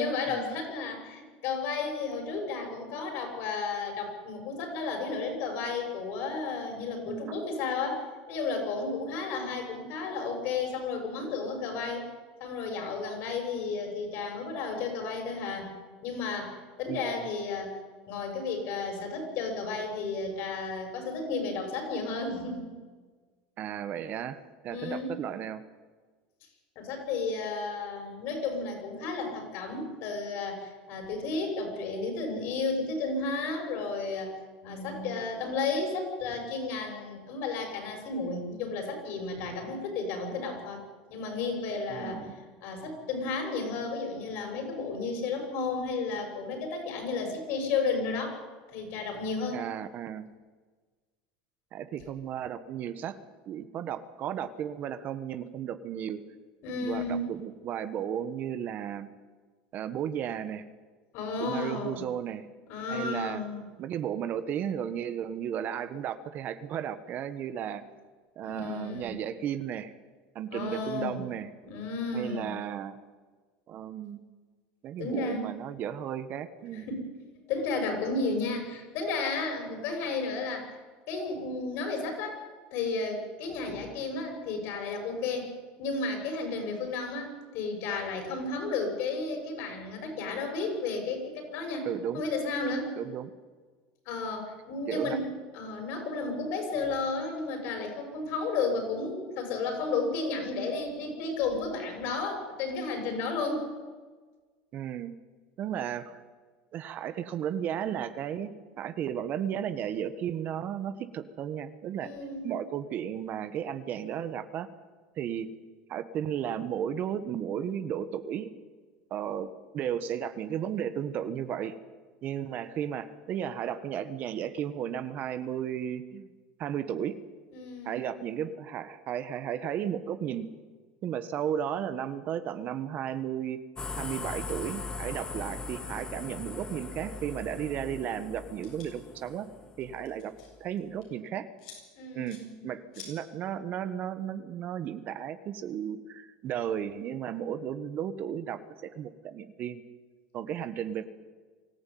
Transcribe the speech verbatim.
Chứ phải đọc sách à. Cờ vây thì hồi trước Trà cũng có đọc và đọc một cuốn sách đó là Thiếu nữ đến cờ vây của như là của Trung Quốc hay sao á. Nói chung là cũng cũng khá là hay, cũng khá là ok, xong rồi cũng ấn tượng với cờ vây. Xong rồi dạo gần đây thì thì Trà mới bắt đầu chơi cờ vây thôi hà. Nhưng mà tính ra thì ngoài cái việc uh, sở thích chơi cờ vây thì Trà có sở thích nghiêng về đọc sách nhiều hơn. À vậy á, Trà thích đọc sách loại nào? Đọc sách thì uh, nói chung là cũng khá là thập cẩm, từ uh, tiểu thuyết, đọc truyện, tiểu thuyết tình yêu, tiểu thuyết trinh thám, rồi uh, sách uh, tâm lý, sách uh, chuyên ngành, ấm ba la cà na xí muội. Nói chung là sách gì mà Trà cảm thấy thích thì Trà cũng thích đọc thôi. Nhưng mà nghiêng về là uh, sách trinh thám nhiều hơn, ví dụ như là mấy cái bộ như Sherlock Holmes hay là của mấy cái tác giả như là Sidney Sheldon rồi đó thì Trà đọc nhiều hơn. À, à. Hải thì không uh, đọc nhiều sách, chỉ có đọc có đọc chứ không phải là không, nhưng mà không đọc nhiều. Ừ. Và đọc được một vài bộ như là uh, Bố Già này, oh. của Mario Puzo này, oh. hay là mấy cái bộ mà nổi tiếng gần như gần như gọi là ai cũng đọc, có thể Hải cũng có đọc cả, như là uh, ừ. Nhà Giả Kim này, Hành Trình về Phương Đông này, ừ. hay là um, mấy cái tính bộ ra... mà nó dở hơi khác. Tính ra đọc cũng nhiều nha. Tính ra một cái hay nữa là cái nói về sách á thì cái Nhà Giả Kim á thì Trà lại đọc ok, nhưng mà cái Hành Trình về Phương Đông á thì Trà lại không thấm được cái cái bạn tác giả đó viết về cái, cái cách đó nha. Ừ, đúng. Không biết tại sao nữa. Đúng đúng. Ờ, nhưng mình ờ, nó cũng là một cuốn bestseller á, nhưng mà Trà lại không không thấu được và cũng thật sự là không đủ kiên nhẫn để đi đi đi cùng với bạn đó trên cái hành trình đó luôn. Ừ, tức là Hải thì không đánh giá là cái Hải thì bạn đánh giá là Nhà Giả Kim nó nó thiết thực hơn nha, tức là ừ. mọi câu chuyện mà cái anh chàng đó gặp á thì Hải tin là mỗi đối mỗi độ tuổi uh, đều sẽ gặp những cái vấn đề tương tự như vậy. Nhưng mà khi mà tới giờ Hải đọc cái nhà, nhà Giả Kim hồi năm hai mươi hai mươi tuổi, ừ. Hải gặp những cái Hải, Hải, Hải, Hải thấy một góc nhìn. Nhưng mà sau đó là năm tới tận năm hai mươi, hai mươi bảy tuổi Hải đọc lại thì Hải cảm nhận một góc nhìn khác. Khi mà đã đi ra đi làm gặp những vấn đề trong cuộc sống á thì Hải lại gặp thấy những góc nhìn khác. Ừ. Mà nó nó nó nó nó nó diễn tả cái sự đời, nhưng mà mỗi lứa tuổi đọc sẽ có một cảm nhận riêng. Còn cái hành trình về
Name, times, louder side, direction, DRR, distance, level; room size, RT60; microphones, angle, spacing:
voice 1, 0.0-12.0 12.4-15.7 16.0-17.8 18.1-22.8 24.7-25.2 26.8-34.3 34.6-40.8 41.1-42.3 42.6-48.4 48.7-49.7 56.6-57.3 61.1-62.0 62.7-63.6 68.4-69.1 70.5-71.2 71.6-72.5 75.0-75.5 76.7-77.1 77.5-80.7 81.1-82.4 82.7-85.5 85.8-91.9 92.1-93.0 94.1-95.3 95.5-103.7 112.0-112.6 127.5-128.0 141.9-142.7, left 4 dB, 65° left, 4 dB, 7.2 m, -33 dB
voice 2, 7.0-7.4 16.9-17.0 23.6-25.6 41.9-42.4 49.5-50.3 51.7-53.2 53.4-56.2 56.8-59.1 59.7-60.6 61.4-62.5 62.9-63.4 63.8-67.8 68.4-69.9 70.3-71.5 72.1-73.0 73.7-74.2 74.8-76.8 91.8-92.2 93.0-93.3 94.9-95.2 104.7-105.1 105.6-106.2 106.7-108.5 108.8-112.1 112.4-114.7 115.2-115.5 115.9-118.5 119.1-119.5 119.7-121.8 122.2-126.3 126.6-127.2 127.8-130.5 131.0-133.6 134.0-139.5 139.8-140.3 140.6-141.5 142.1-142.4 142.6-149.8 150.3-151.0, right 9 dB, 45° right, 12 dB, 1.4 m, -34 dB
sound 1, 133.8-140.6, left 3 dB, 15° left, 1.6 m, -40 dB
sound 2, 138.6-138.9 139.8-140.5 140.8-141.0 141.6-141.8 142.3-142.4 142.9-143.1, left 6 dB, 90° left, 7.9 m, -47 dB
24.0 x 14.5 x 9.4 m, 1.4 s
supercardioid pair, 125°, 4 cm